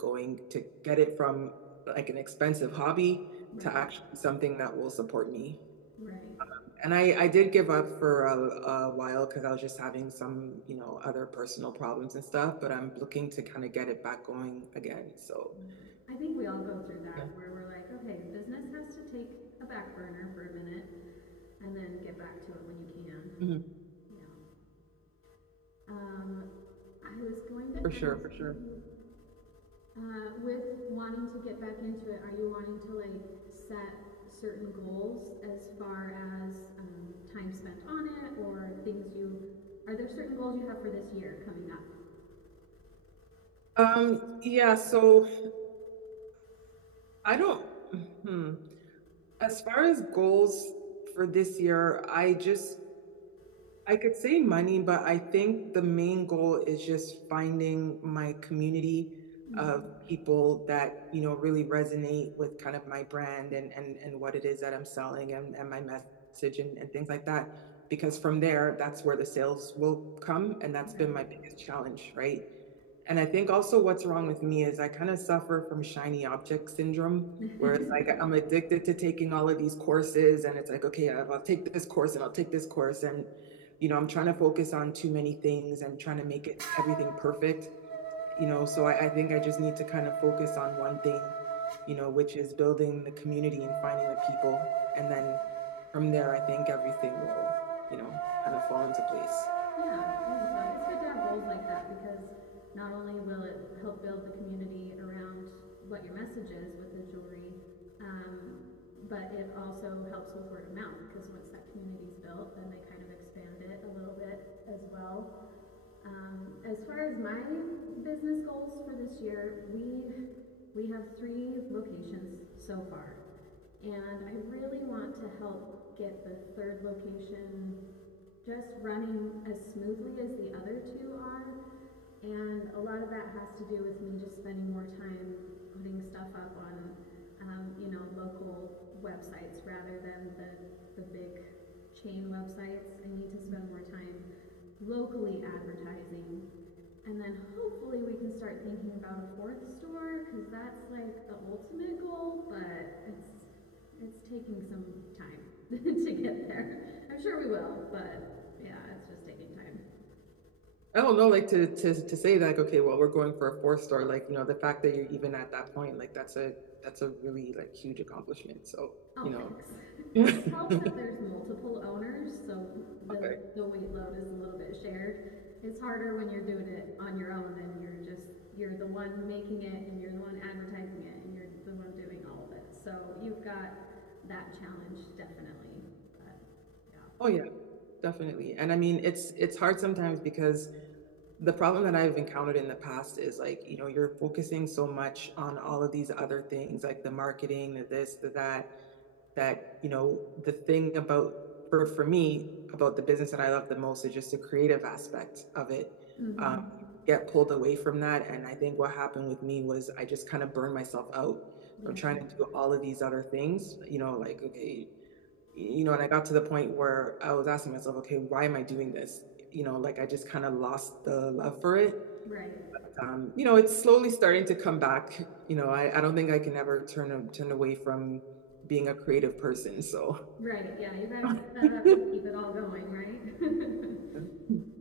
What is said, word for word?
going to get it from like an expensive hobby right. to actually something that will support me. Right. Um, and I, I did give up for a, a while because I was just having some, you know, other personal problems and stuff, but I'm looking to kind of get it back going again. So I think we all go through that yeah. where we're like, okay, business has to take a back burner for a minute and then get back to it when you can. Mm-hmm. Yeah. Um, I was going to For sure, for sure. Uh, with wanting to get back into it, are you wanting to like set certain goals as far as um, time spent on it, or things you, are there certain goals you have for this year coming up? Um, yeah, so I don't, hmm, as far as goals for this year, I just, I could say money, but I think the main goal is just finding my community of people that, you know, really resonate with kind of my brand and, and, and what it is that I'm selling and, and my message and, and things like that. Because from there, that's where the sales will come. And that's been my biggest challenge, right? And I think also what's wrong with me is I kind of suffer from shiny object syndrome, where it's like I'm addicted to taking all of these courses. And it's like, okay, I'll take this course and I'll take this course. And, you know, I'm trying to focus on too many things and trying to make it everything perfect. You know, so I, I think I just need to kind of focus on one thing, you know, which is building the community and finding the people. And then from there, I think everything will, you know, kind of fall into place. Yeah, I think so. It's good to have goals like that because not only will it help build the community around what your message is with the jewelry, um, but it also helps with word of mouth because once that community's built, then they kind of expand it a little bit as well. Um, as far as my business goals for this year, we we have three locations so far, and I really want to help get the third location just running as smoothly as the other two are, and a lot of that has to do with me just spending more time putting stuff up on, um, you know, local websites rather than the, the big chain websites. I need to spend more time locally advertising, and then hopefully we can start thinking about a fourth store because that's like the ultimate goal, but it's it's taking some time to get there. I'm sure we will, but yeah, it's just taking time. I don't know, like to to to say like, okay, well, we're going for a fourth store, like, you know, the fact that you're even at that point, like that's a that's a really like huge accomplishment. So oh, you know, it helps that there's multiple owners, so the, okay. the weight load is a little bit shared. It's harder when you're doing it on your own and you're just you're the one making it and you're the one advertising it and you're the one doing all of it. So you've got that challenge definitely. But, yeah. Oh yeah, definitely. And I mean, it's it's hard sometimes because the problem that I've encountered in the past is like, you know, you're focusing so much on all of these other things, like the marketing, the this, the that, that, you know, the thing about, for, for me, about the business that I love the most is just the creative aspect of it. Mm-hmm. Um, get pulled away from that. And I think what happened with me was I just kind of burned myself out from trying to do all of these other things, you know, like, okay, you know, and I got to the point where I was asking myself, okay, why am I doing this? You know, like I just kind of lost the love for it. Right. But, um, you know, it's slowly starting to come back. You know, I, I don't think I can ever turn turn away from being a creative person. So. Right. Yeah. You got to set up and keep it all going, right?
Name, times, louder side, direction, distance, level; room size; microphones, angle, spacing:
voice 1, 0.0-1.5 1.9-3.2 3.6-5.6 6.5-15.5 17.2-17.3 23.4-23.6 27.8-28.6 43.8-45.4 47.2-47.7 47.9-48.6 49.4-50.7 51.2-52.7 53.9-59.1 59.6-59.8 60.1-66.0 66.4-67.5 67.9-71.3 71.6-72.4 73.1-77.3 77.6-83.3 83.8-87.6 88.4-91.3 91.9-94.7 94.9-95.4 95.9-97.5 97.9-99.4 143.5-143.6 160.9-166.5 166.8-168.9 169.2-169.5 170.1-170.8 173.2-173.4 187.2-187.5 188.0-190.7 191.4-198.7 199.4-201.3 201.7-202.4 202.7-205.3 205.5-205.9 206.4-206.6 207.1-211.4 211.9-214.9 215.6-219.1 219.5-222.0 223.0-228.2 228.7-230.2 231.2-232.0 234.1-234.6, right 10 dB, 60° right, 0.5 m, -29 dB
voice 2, 6.0-6.5 15.5-23.5 24.1-24.5 25.2-25.4 25.9-26.6 27.0-28.9 29.9-39.5 39.9-42.1 42.7-43.5 46.4-47.3 49.3-49.4 53.4-53.9 59.5-59.7 70.8-71.2 77.4-78.1 86.1-86.3 99.8-107.6 108.0-108.6 108.9-120.3 120.7-123.2 123.8-125.7 126.0-128.1 128.4-146.7 147.0-160.0 169.2-185.9 186.2-186.5 186.9-187.2 206.2-206.7 211.8-212.2 215.5-215.7 222.3-222.9 230.4-231.8 232.1-234.5, left 2 dB, 40° left, 2.6 m, -41 dB
sound 1, 86.6-87.2 87.6-91.8 93.3-101.9, right 8 dB, 90° right, 1.5 m, -34 dB
28.0 x 17.0 x 5.6 m
wide cardioid pair, 130°, 33 cm